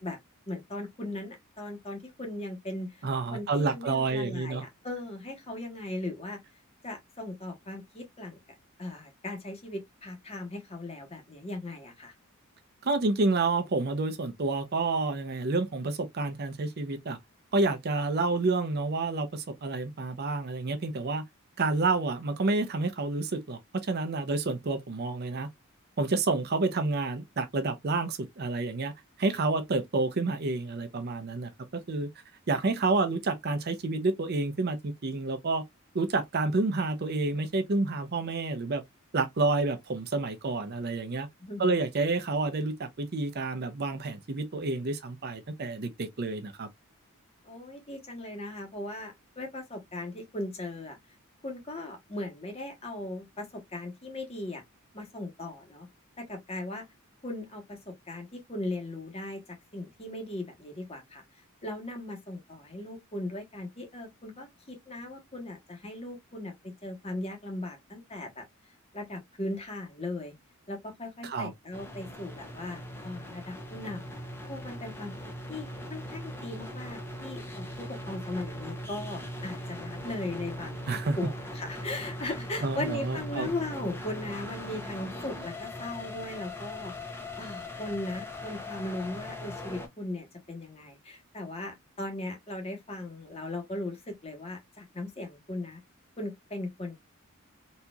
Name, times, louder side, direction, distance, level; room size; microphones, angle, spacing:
voice 1, 0.5-3.0 3.3-6.4 6.8-8.4 8.8-12.1 41.4-41.7 47.4-51.0 51.4-54.6 54.9-55.9 56.2-56.9 57.2-61.2 61.6-68.4 68.9-70.3 70.7-74.1 74.5-75.2 75.5-80.8 81.2-86.9 87.4-95.8 96.2-97.0, left 2 dB, 30° left, 1.2 m, -38 dB
voice 2, 3.0-4.6 12.8-17.2 17.5-21.2 21.6-25.5 26.0-28.9 29.2-31.5 31.9-32.1 32.5-35.6 35.9-38.8 39.1-41.3 41.6-46.7 71.2-71.5 80.9-81.2 82.6-83.5, right 3 dB, 45° right, 0.6 m, -29 dB
sound 1, 71.7-89.9, left 1 dB, 10° left, 0.7 m, -40 dB
4.2 x 2.8 x 2.3 m
head